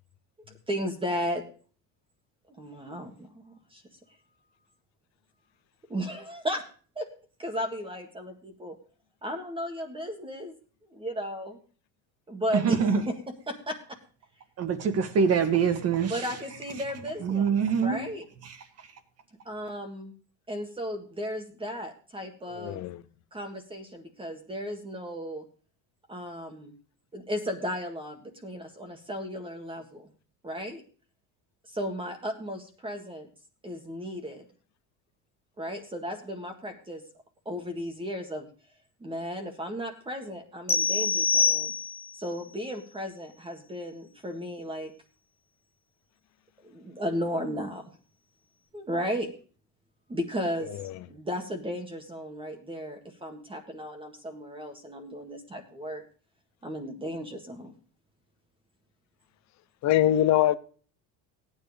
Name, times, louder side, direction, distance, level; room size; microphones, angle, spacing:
voice 1, 0.7-1.4 2.5-3.8 5.9-6.7 7.0-7.1 7.4-8.8 9.2-10.6 10.9-11.6 12.3-13.2 13.5-14.0 16.0-18.2 19.5-20.1 20.5-22.8 23.3-25.5 26.1-26.7 27.1-30.1 30.4-30.8 31.6-33.3 33.6-34.4 35.6-37.0 37.5-38.5 39.0-41.7 42.2-44.9 46.6-47.8 48.7-49.3 50.1-50.8 51.1-56.0 56.6-57.7, equal, 15° right, 1.7 m, -35 dB
voice 2, 12.5-13.0 14.6-16.1 17.3-18.0, right 6 dB, 35° right, 1.9 m, -24 dB
voice 3, 22.6-23.0 59.8-60.6, left 12 dB, 40° left, 0.9 m, -22 dB
sound 1, 40.7-42.2, left 5 dB, 5° left, 1.4 m, -25 dB
16.5 x 9.8 x 5.1 m
cardioid pair, 160°, 41 cm